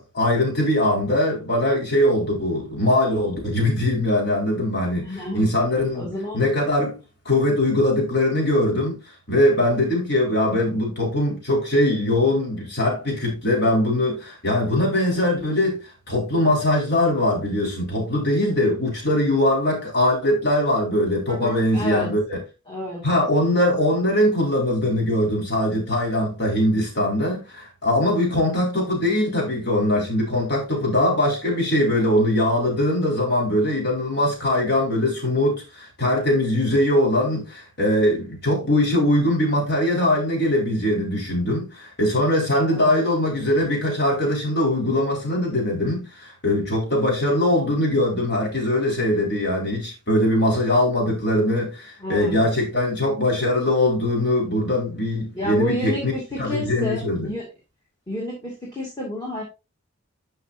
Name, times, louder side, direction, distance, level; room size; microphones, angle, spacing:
voice 1, 0.1-6.1 6.3-7.0 7.2-9.0 9.3-22.4 23.0-56.1 56.4-57.3, left 1 dB, 55° left, 4.4 m, -21 dB
voice 2, 5.0-5.5 5.9-6.4 21.3-22.1 22.7-23.0 42.7-43.0 52.0-52.4 55.3-57.5 58.1-59.4, left 1 dB, 20° left, 2.4 m, -30 dB
11.5 x 5.7 x 2.6 m
head